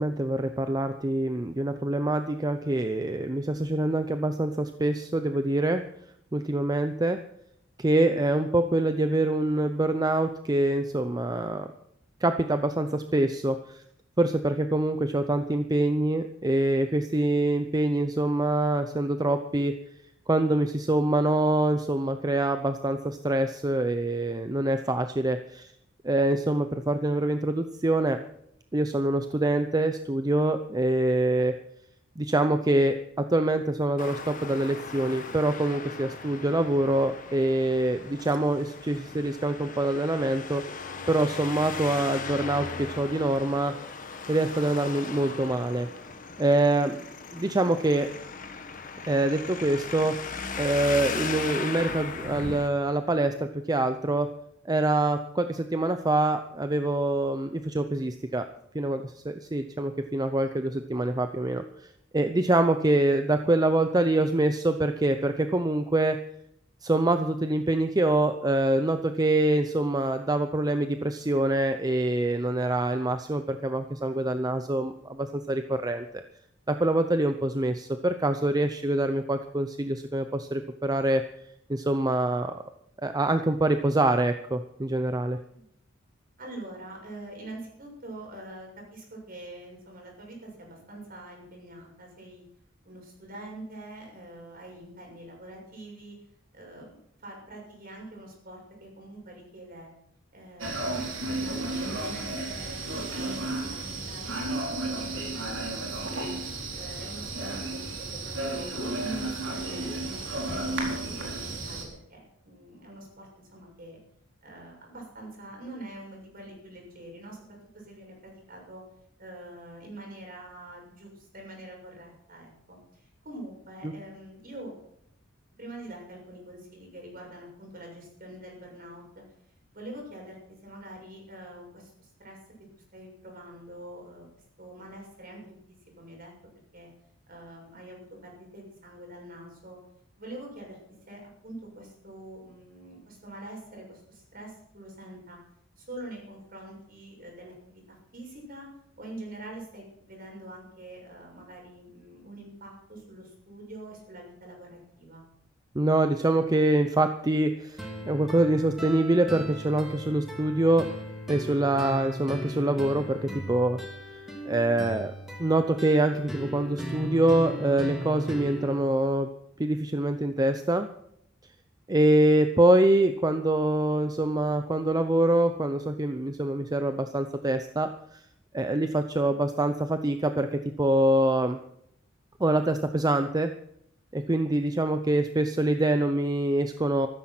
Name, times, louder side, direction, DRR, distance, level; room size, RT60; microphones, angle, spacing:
voice 1, 0.0-5.8 6.3-7.2 7.8-11.7 12.2-13.8 14.2-19.7 20.3-25.7 26.0-28.2 28.7-31.5 32.2-33.0 33.3-40.6 41.1-43.7 44.3-45.9 46.4-47.0 47.3-48.1 49.0-50.1 50.6-54.3 54.7-58.5 58.7-61.6 62.1-66.2 66.8-76.2 76.7-81.2 81.7-82.5 83.0-85.4 123.8-123.9 155.7-160.9 161.3-163.8 164.4-165.1 165.4-169.3 169.6-170.9 171.9-178.2 178.5-181.6 182.4-183.5 184.1-187.1, right 1 dB, 20° right, 8 dB, 0.7 m, -25 dB
Traffic noise roadway noise, 34.0-52.7, left 4 dB, 45° left, 1.3 m, -37 dB
voice 2, 86.4-92.4 92.8-96.2 96.5-99.9 100.3-105.6 106.2-106.4 106.7-108.7 109.0-114.0 114.4-118.8 119.2-124.8 125.6-129.0 129.7-132.4 132.7-134.2 134.6-135.4 135.7-136.3 136.7-136.9 137.3-139.8 140.2-140.8 141.1-145.4 145.8-147.8 148.1-148.7 149.0-155.2, right 1 dB, 50° right, 0 dB, 6.8 m, -45 dB
sound 1, 100.6-111.8, right 2 dB, 90° right, 4.1 m, -33 dB
sound 2, 157.8-168.8, equal, ahead, 2.5 m, -38 dB
14.5 x 13.5 x 6.1 m, 0.73 s
head